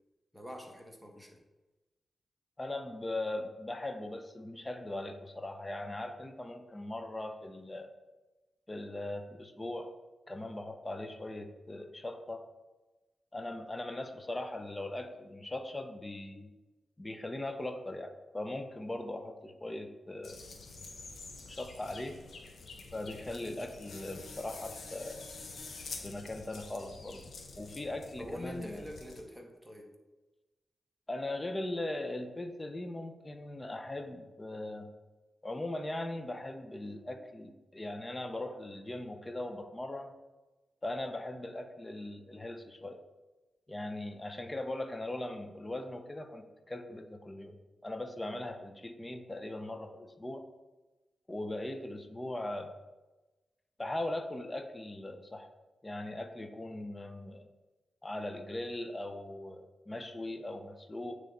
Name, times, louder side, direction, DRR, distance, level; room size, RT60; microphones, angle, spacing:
voice 1, 0.3-1.4 28.2-29.9, left 1 dB, 5° left, 2 dB, 1.1 m, -44 dB
voice 2, 2.6-7.9 8.7-9.9 10.3-12.4 13.3-16.5 17.0-20.4 21.5-22.2 22.9-25.2 26.0-28.9 31.1-34.9 35.4-40.1 40.8-43.0 43.7-50.4 51.3-52.7 53.8-55.5 55.8-57.4 58.0-61.1, left 1 dB, 20° left, 7 dB, 0.7 m, -39 dB
sound 1, 20.2-29.2, left 3 dB, 70° left, 0.8 m, -48 dB
8.9 x 3.2 x 3.9 m, 1.1 s
cardioid pair, 80°, 0 cm